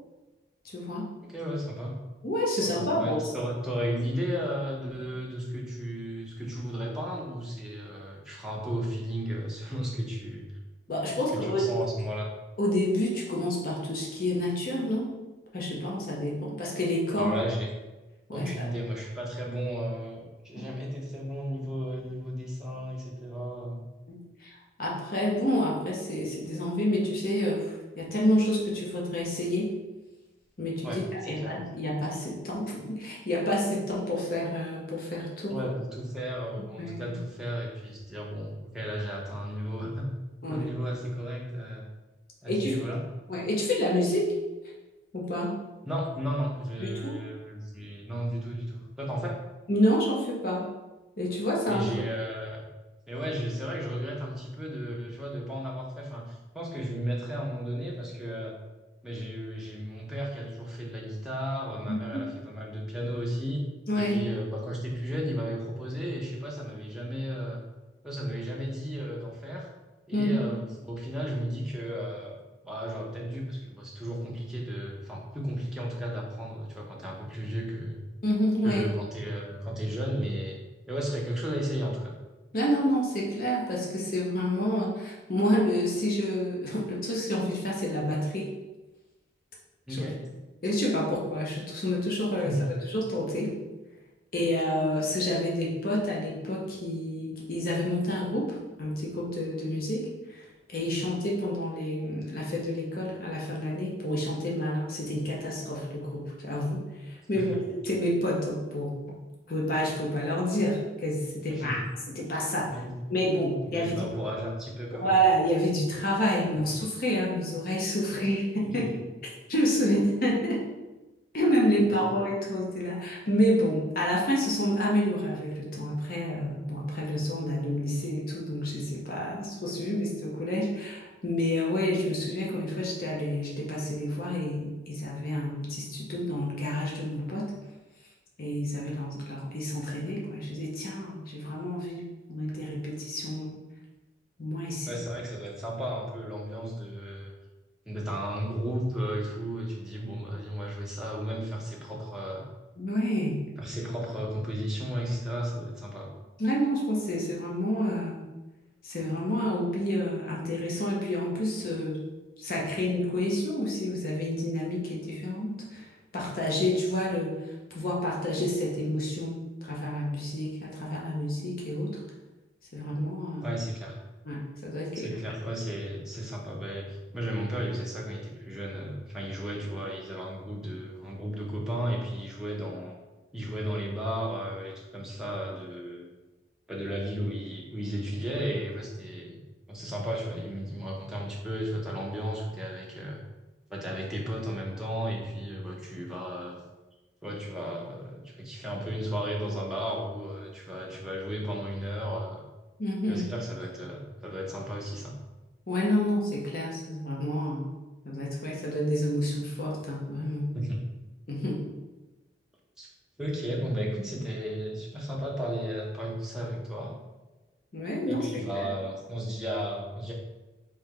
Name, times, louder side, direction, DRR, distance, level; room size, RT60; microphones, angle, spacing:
voice 1, 0.7-1.1 2.2-3.2 10.9-11.7 12.6-15.1 15.5-17.3 18.3-18.7 20.6-20.7 24.1-29.7 30.6-35.5 36.8-37.2 40.4-40.7 42.5-42.8 43.3-44.3 45.1-45.6 46.8-47.2 49.7-50.7 51.2-51.9 61.9-62.2 63.9-64.2 70.1-70.5 78.2-78.9 82.5-88.5 90.0-90.1 90.6-92.5 92.9-93.5 94.3-106.8 107.1-107.5 107.8-109.0 109.5-111.8 112.1-112.7 113.1-114.0 114.9-118.9 119.5-120.6 121.3-137.5 138.4-143.6 144.4-145.0 152.8-153.5 156.4-158.2 158.8-162.0 162.4-165.9 166.1-167.4 167.7-169.4 169.6-172.0 172.7-173.5 174.2-175.1 202.8-203.2 205.7-207.7 208.0-210.6 211.3-211.6 217.7-218.7, equal, 50° left, -3 dB, 0.7 m, -29 dB
voice 2, 1.3-1.9 2.6-10.5 11.3-12.3 17.2-17.7 18.3-23.8 30.8-31.5 35.5-40.1 40.5-41.9 42.4-43.0 45.8-49.4 51.7-52.6 53.1-58.6 59.0-63.6 64.0-67.6 68.0-69.7 70.1-72.3 72.6-78.0 78.6-80.6 80.9-82.1 89.9-90.2 92.4-92.7 107.3-107.6 111.5-111.9 112.7-113.2 113.6-115.1 116.5-116.6 118.6-118.9 144.9-147.3 147.9-152.5 153.6-156.1 173.4-174.0 174.9-183.0 183.3-186.1 186.7-189.4 189.7-193.2 193.7-196.6 197.2-202.5 203.1-205.2 210.5-210.9 212.8-212.9 213.2-217.0 218.1-220.1, equal, 5° right, -4 dB, 0.5 m, -34 dB
3.3 x 2.8 x 3.6 m, 1.1 s
head